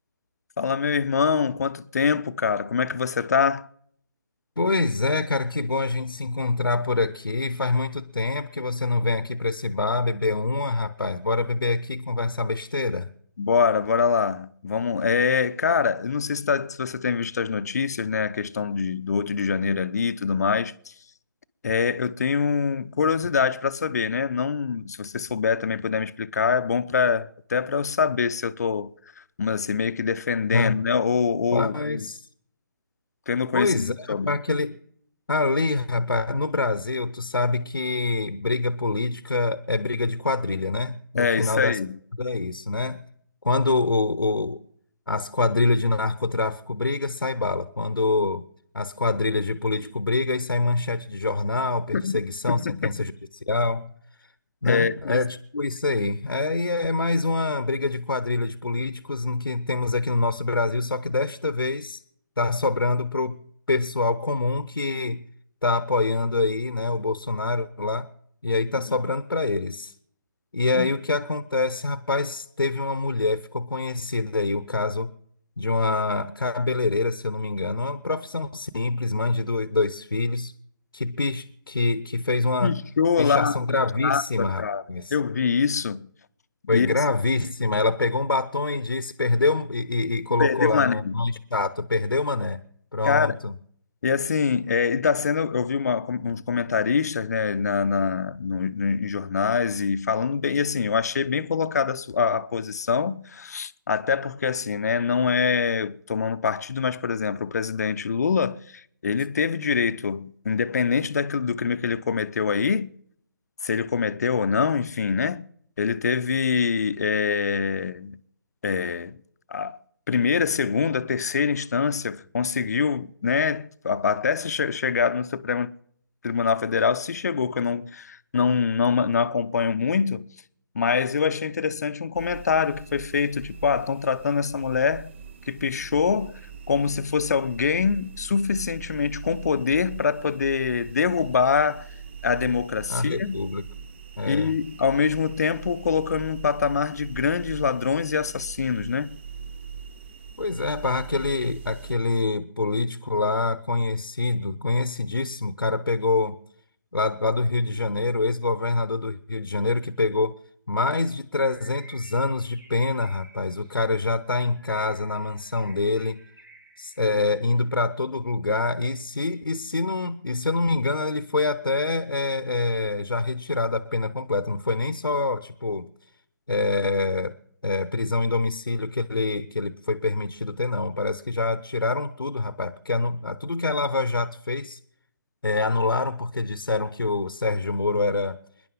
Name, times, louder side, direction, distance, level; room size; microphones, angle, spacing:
voice 1, 0.6-3.7 13.4-20.7 21.6-28.9 29.4-32.1 33.3-34.4 41.1-42.0 51.9-52.2 52.5-53.1 54.6-55.2 70.7-70.9 82.6-83.6 84.0-84.8 85.1-86.1 86.7-86.9 90.4-91.3 93.0-93.4 94.0-112.9 113.6-115.5 115.8-118.2 118.6-119.2 119.5-119.8 120.1-125.7 126.2-130.3 130.7-135.1 135.5-136.4 136.7-141.9 142.2-143.4 144.3-149.2, left 6 dB, 45° left, 0.6 m, -24 dB
voice 2, 4.6-13.1 30.5-30.8 31.5-32.3 33.5-34.8 35.3-41.8 42.2-43.0 43.4-44.6 45.1-48.5 48.7-53.1 53.4-53.9 54.6-62.0 62.4-65.2 65.6-68.1 68.4-69.9 70.5-75.1 75.6-80.5 80.9-82.8 83.2-85.1 86.7-92.6 92.9-93.5 142.9-143.6 144.2-144.6 150.4-156.4 156.9-160.4 160.7-166.2 166.8-175.9 176.5-177.4 177.6-184.8 185.4-188.4, left 3 dB, 75° left, 0.8 m, -25 dB
sound 1, 132.1-152.0, right 6 dB, 30° right, 0.6 m, -42 dB
Bird, 161.3-167.7, right 2 dB, 65° right, 3.3 m, -54 dB
28.0 x 10.5 x 3.8 m
figure-of-eight pair, 145°, 12 cm